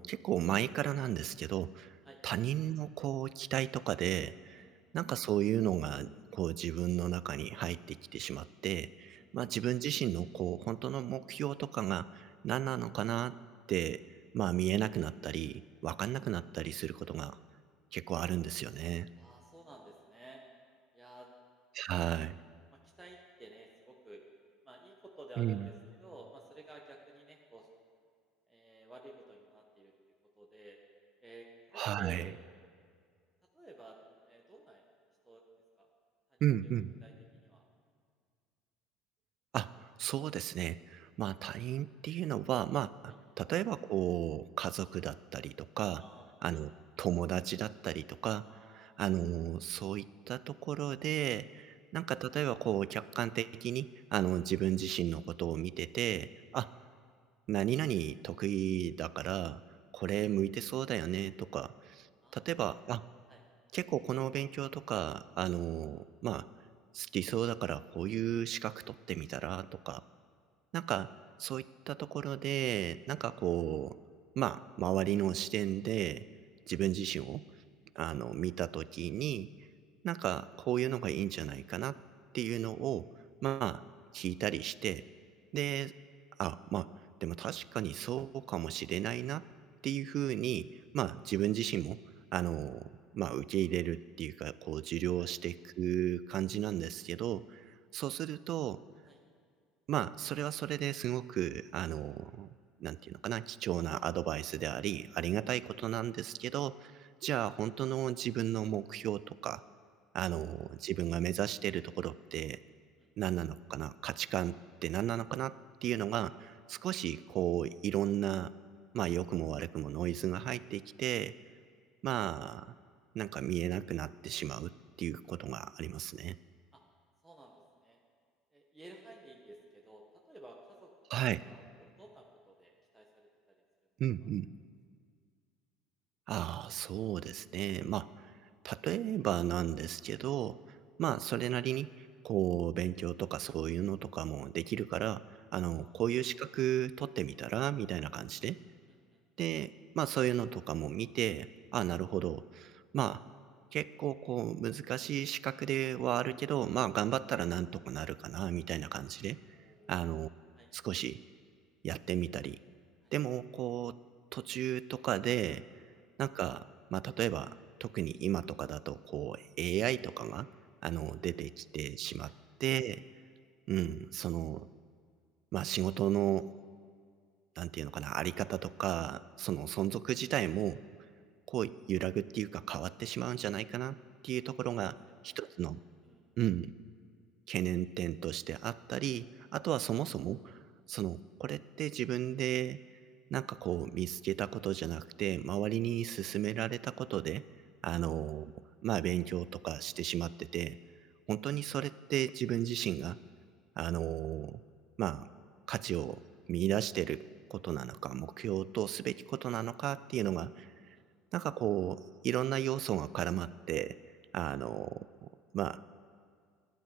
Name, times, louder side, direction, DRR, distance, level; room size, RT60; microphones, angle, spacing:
voice 1, 0.0-1.9 2.2-4.6 4.9-13.4 13.7-14.0 14.3-17.4 17.9-19.1 21.7-22.3 25.4-25.7 31.8-32.3 36.4-36.9 39.5-46.0 46.4-46.7 47.0-48.5 48.7-56.3 56.5-56.7 57.5-59.6 59.9-62.1 62.3-63.0 63.7-66.5 66.9-70.0 70.7-71.1 71.4-74.0 74.4-76.3 76.7-77.4 78.0-79.5 80.0-82.0 82.3-83.1 83.4-83.8 84.1-85.0 85.5-85.9 86.4-86.9 87.2-89.5 89.8-90.7 90.9-92.0 92.3-97.6 97.9-98.8 99.9-102.5 102.8-109.6 110.1-112.6 113.2-115.5 115.8-118.5 118.9-121.3 122.0-122.7 123.1-124.7 125.0-126.4 131.1-131.4 134.0-134.5 136.3-138.1 138.6-140.6 141.0-145.2 145.5-148.6 149.4-151.5 151.7-153.2 153.7-159.4 159.9-160.3 160.7-161.2 161.8-162.6 163.1-164.0 164.3-165.6 166.2-166.6 166.9-167.5 167.8-170.5 170.8-172.3 172.6-173.0 173.7-174.7 175.5-176.5 177.6-181.0 181.5-184.0 184.2-184.9 185.2-185.8 186.4-186.7 187.5-189.3 189.5-190.6 190.9-192.8 193.3-197.4 197.8-198.5 198.8-200.8 201.3-203.2 203.8-204.6 205.0-205.2 205.7-206.2 206.5-210.7 211.3-214.0 214.3-215.3 215.5-215.8, right 12 dB, 60° right, 18 dB, 0.3 m, -34 dB
voice 2, 19.2-20.4 20.9-21.3 22.1-22.3 22.7-24.2 24.6-27.7 28.5-29.9 30.2-30.8 31.2-32.3 33.5-34.0 34.2-34.8 35.2-35.4 35.8-35.9 36.3-36.7 37.0-37.7 45.8-46.6 48.4-48.9 62.2-63.0 63.3-63.4 83.4-83.5 95.2-95.3 98.2-98.4 99.0-99.2 113.0-113.1 126.7-126.8 127.2-128.0 128.5-133.6 134.2-134.3 145.7-146.0 148.9-149.2 159.5-160.0 160.5-160.7 163.0-163.1 171.0-171.5 172.2-172.4 184.3-185.5 186.0-186.4 210.9-211.0 214.4-214.5, right 2 dB, 15° right, -1 dB, 1.3 m, -55 dB
11.5 x 10.5 x 5.1 m, 2.1 s
hypercardioid pair, 75°, 0 cm